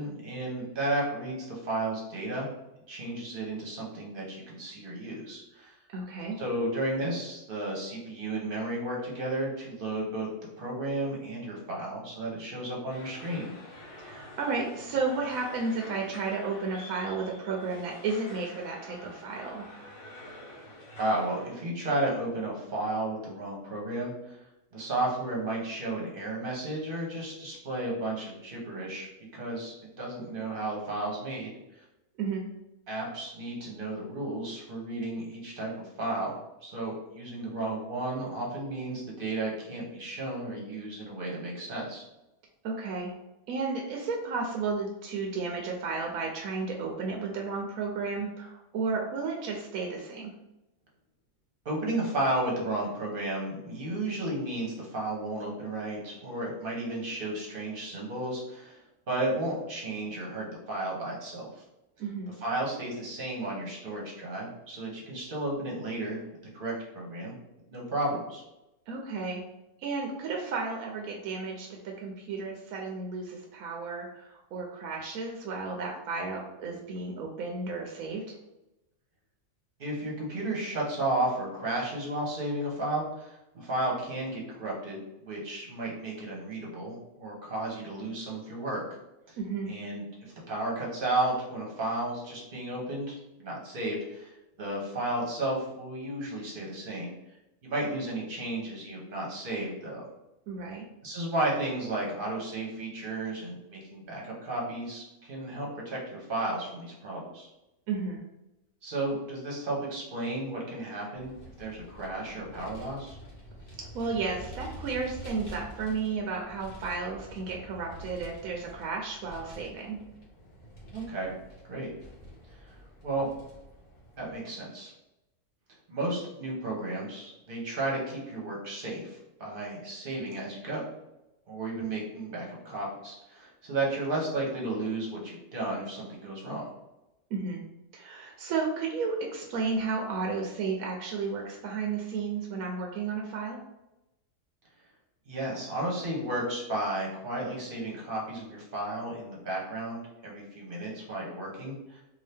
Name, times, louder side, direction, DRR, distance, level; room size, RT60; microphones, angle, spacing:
voice 1, 0.0-2.5 2.9-5.7 6.4-10.3 10.6-13.5 21.0-24.4 24.7-31.8 32.9-36.3 36.6-42.0 51.6-58.8 59.1-61.6 62.4-66.2 66.5-67.3 67.7-68.4 79.8-88.8 89.3-89.4 89.7-93.1 93.4-97.1 97.6-100.1 101.0-107.5 108.8-113.2 120.9-121.3 121.7-121.9 122.6-122.7 123.0-123.3 124.2-124.9 125.9-130.9 131.5-136.7 145.3-152.0, right 2 dB, 40° right, -3 dB, 1.1 m, -33 dB
voice 2, 5.9-6.4 14.0-19.7 32.2-32.4 42.6-43.2 43.5-50.3 62.0-62.3 68.9-69.4 69.8-78.2 89.4-89.7 100.5-100.8 107.9-108.2 113.9-120.0 137.3-137.6 137.9-143.6, right 4 dB, 75° right, 0 dB, 1.0 m, -33 dB
sound 1, 12.9-21.5, left 1 dB, 75° left, 1.4 m, -48 dB
Vehicle, 111.1-124.4, equal, 45° left, 1.0 m, -48 dB
2.8 x 2.7 x 3.3 m, 0.93 s
omnidirectional pair, 1.5 m